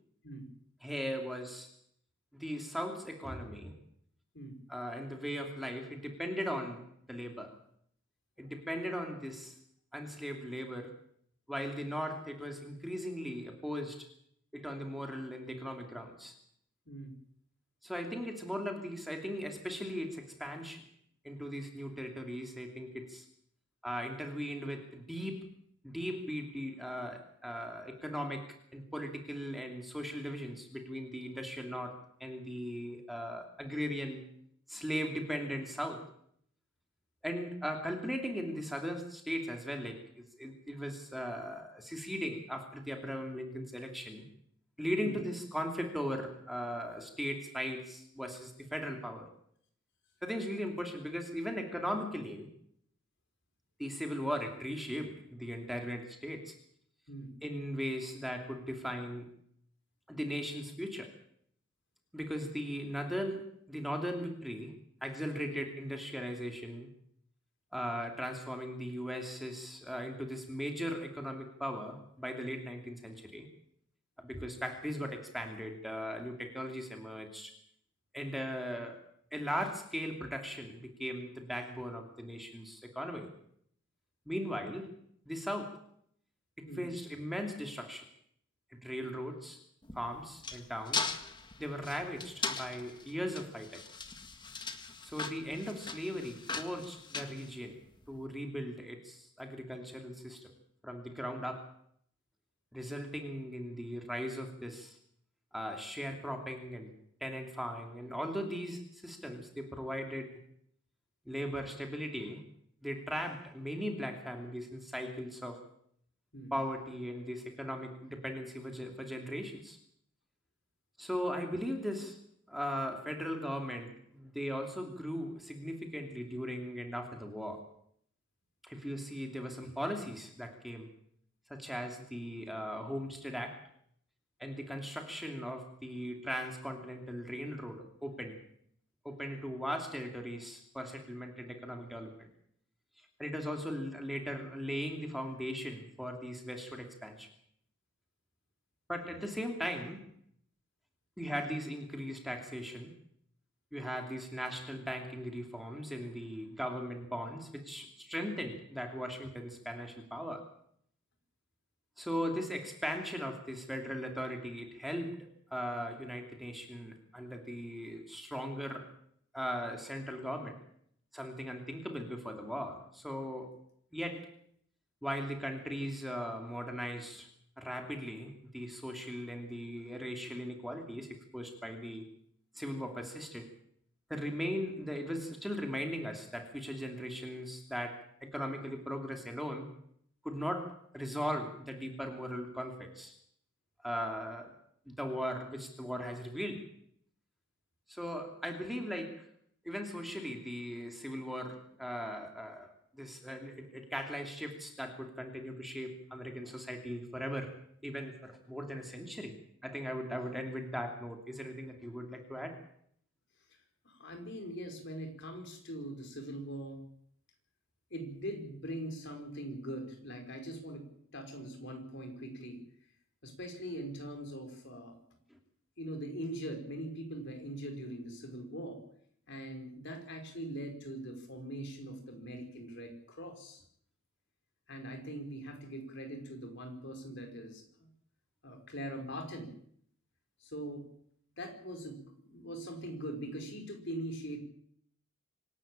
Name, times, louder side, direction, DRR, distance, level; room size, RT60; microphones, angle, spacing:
voice 1, 0.8-1.7 2.3-3.8 4.7-7.6 8.4-9.5 9.9-11.0 11.5-14.1 14.5-16.4 17.8-20.9 21.2-23.3 23.8-25.5 25.8-34.2 34.7-36.1 37.2-44.2 44.8-49.3 50.2-52.5 53.8-56.6 57.4-59.3 60.1-61.2 62.1-64.7 65.0-66.9 67.7-73.5 74.2-77.6 78.1-79.1 79.3-83.3 84.3-85.0 85.3-85.8 86.6-88.1 88.7-89.6 89.9-91.1 91.6-93.8 95.0-97.8 98.1-100.5 100.8-101.7 102.7-105.0 105.5-106.9 107.2-110.4 111.2-112.5 112.8-115.6 116.5-119.8 121.0-122.2 122.5-127.7 128.6-130.9 131.5-133.7 134.4-138.4 139.0-142.3 143.2-147.3 148.9-150.1 151.2-153.0 153.7-160.5 162.0-168.9 169.3-170.6 171.1-173.6 173.9-174.3 175.0-177.3 177.6-182.1 182.5-183.5 184.1-189.7 190.2-193.2 193.8-194.5 194.9-196.7 197.9-199.3 199.6-207.6 207.8-209.3 209.6-212.6 225.3-225.4, equal, ahead, 3 dB, 2.8 m, -38 dB
sound 1, 89.8-98.1, left 4 dB, 20° left, 1.8 m, -39 dB
voice 2, 213.8-216.8 217.9-220.9 221.1-222.6 223.2-225.0 225.8-228.8 229.3-233.6 234.7-237.7 238.4-239.5 240.4-240.8 241.4-244.4, right 1 dB, 60° left, 5 dB, 5.3 m, -42 dB
26.0 x 12.5 x 8.9 m, 0.65 s
head